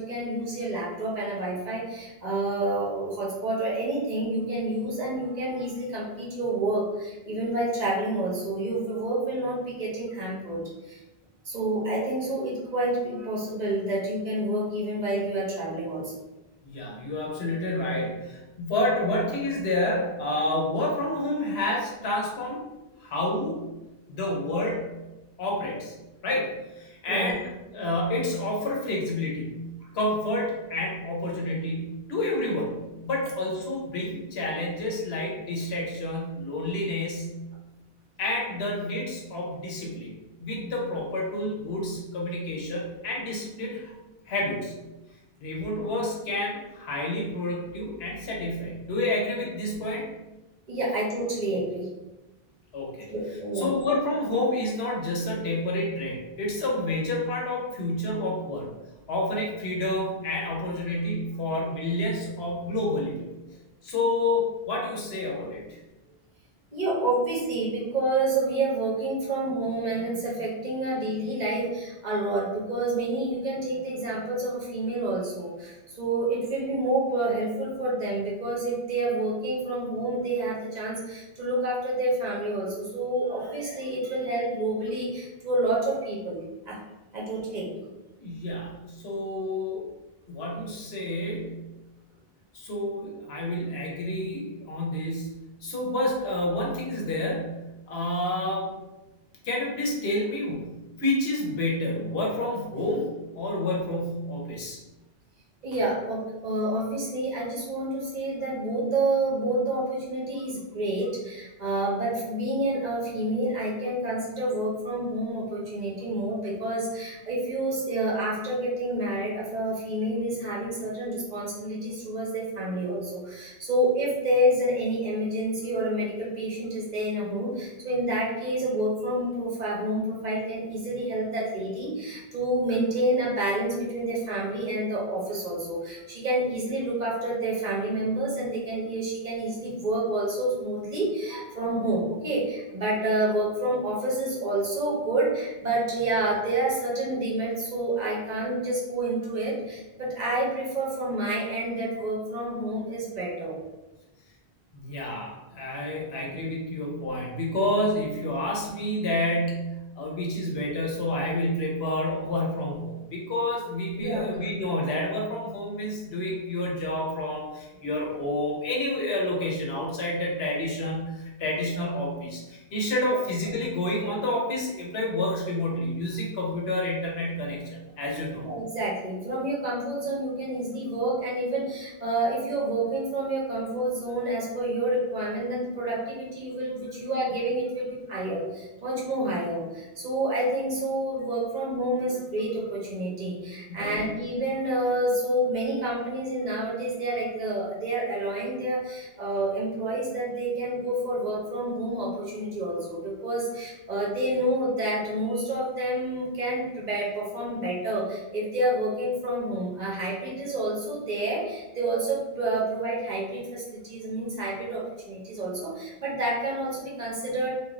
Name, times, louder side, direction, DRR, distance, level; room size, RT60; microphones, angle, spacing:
voice 1, 0.0-10.6 10.9-11.0 11.4-16.1 27.1-27.3 50.7-51.9 53.1-53.7 66.7-86.4 86.7-86.8 87.1-87.8 105.6-153.6 164.0-164.3 178.4-217.5, right 1 dB, 45° right, -5 dB, 0.8 m, -28 dB
voice 2, 16.6-22.6 23.0-23.6 24.1-24.9 25.4-25.9 26.2-27.4 27.7-29.6 29.9-37.3 38.2-40.1 40.4-43.9 44.3-44.7 45.4-50.1 52.7-53.1 53.5-58.7 59.1-63.3 63.8-65.8 88.2-89.9 90.3-91.5 92.5-97.6 97.9-98.8 99.4-104.8 154.7-178.5 193.8-194.1, left 1 dB, 80° left, -2 dB, 1.0 m, -29 dB
2.4 x 2.3 x 3.0 m, 1.0 s
omnidirectional pair, 1.0 m